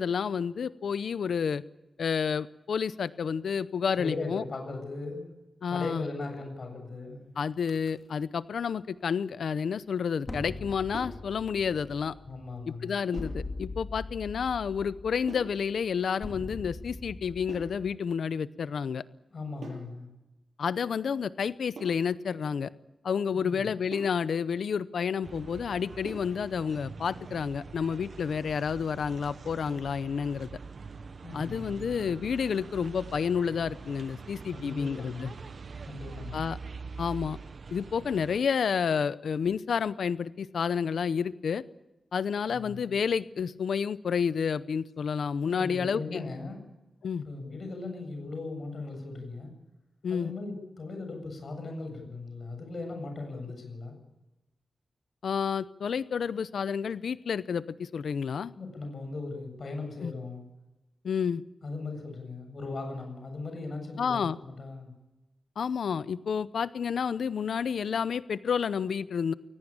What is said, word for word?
இதெல்லாம் வந்து போயி ஒரு அ போலீஸார்ட்ட வந்து புகார் ஏரியா அளிப்போம். போய் பார்க்கறது, ஆ தடயங்கள் என்ன இருக்கான்னு பார்க்கறது. அது அதுக்கப்புறம் நமக்கு கண் அது என்ன சொல்றது? அது கிடைக்குமான்னா, சொல்ல முடியாது அதெல்லாம். ஆமாமாங்க. இப்படிதான் இருந்தது. இப்போ பார்த்தீங்கன்னா, ஒரு குறைந்த விலையில எல்லாரும் வந்து இந்த சிசிடிவிங்கிறத வீட்டு முன்னாடி வச்சர்றாங்க. ஆமாமாங்க. அத வந்து அவங்க கைபேசியில இணைச்சர்றாங்க. அவங்க ஒரு வேள ம். வெளிநாடு, வெளியூர் பயணம் போம்போது அடிக்கடி வந்து அத அவங்க பார்த்துக்கிறாங்க. நம்ம வீட்ல வேற யாராவது வராங்களா? போறாங்களா? என்னங்கிறத. அது ஆமாங்க. வந்து வீடுகளுக்கு ரொம்ப பயனுள்ளதா இருக்குங்க, இந்த சிசிடிவிங்கிறது. கண்டிப்பாங்க. ஆ, கண்டிப்பாங்க. ஆமா. இது போக நெறைய அ மின்சாரம் பயன்படுத்தி சாதனங்கள்லாம் இருக்கு. அதனால வந்து ம். வேலைக்கு சுமையும் குறையுது அப்படின்னு சொல்லலாம். இப்ப முன்னாடி நீங்க அளவுக்கு என்னங்க, ம், இப்ப வீடுகள்ல நீங்க இவ்ளோ மாற்றங்கள் சொல்றீங்க. அதே ம். மாரி தொலைத்தொடர்பு சாதனங்கள் இருக்குங்கல்ல, அதுல எதனா மாற்றங்கள் வந்துச்சுங்களா? ஆ தொலைத்தொடர்பு சாதனங்கள் வீட்ல இருக்கத பத்தி சொல்றீங்களா? இப்ப நம்ம வந்து ஒரு பயணம் ம், செய்றோம். ம். அது மாரி சொல்றீங்க. ஒரு வாகனம். அது மாரி ஏதனாச்சும் ஆ, உங்களுக்கு ஸ்மார்ட்டா ஆமா. இப்போ பார்த்தீங்கன்னா வந்து முன்னாடி எல்லாமே பெட்ரோல நம்பிட்டு இருந்தோம்.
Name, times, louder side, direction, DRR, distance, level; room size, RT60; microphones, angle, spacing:
voice 1, 0.0-1.6 2.0-4.4 5.6-6.0 7.4-12.1 12.8-19.0 20.6-22.7 23.0-30.5 31.3-35.3 36.3-36.6 37.0-37.4 37.7-41.6 42.1-46.2 47.0-47.2 50.0-50.3 55.2-58.5 60.0-60.1 61.0-61.4 64.0-64.4 65.6-69.3, left 6 dB, 85° left, 16 dB, 0.7 m, -30 dB
voice 2, 4.0-5.3 5.7-7.2 12.3-13.0 19.3-20.1 23.3-23.7 31.2-31.6 34.5-35.4 35.9-36.4 42.5-42.9 45.4-46.6 47.2-49.5 50.1-54.0 58.5-60.4 61.6-64.9, left 3 dB, 50° left, 5 dB, 7.7 m, -38 dB
sound 1, 7.7-7.9 10.2-17.9, left 2 dB, 30° left, 4.0 m, -42 dB
sound 2, 10.9-11.2 13.1-13.4 15.3-15.6 17.5-17.8 19.6-19.9 21.8-22.1 23.9-24.2 26.0-26.3, right 2 dB, 85° right, 7.7 m, -43 dB
sound 3, 25.2-38.4, right 4 dB, 55° right, 1.1 m, -44 dB
21.0 x 19.5 x 8.8 m, 1.0 s
wide cardioid pair, 140°, 0 cm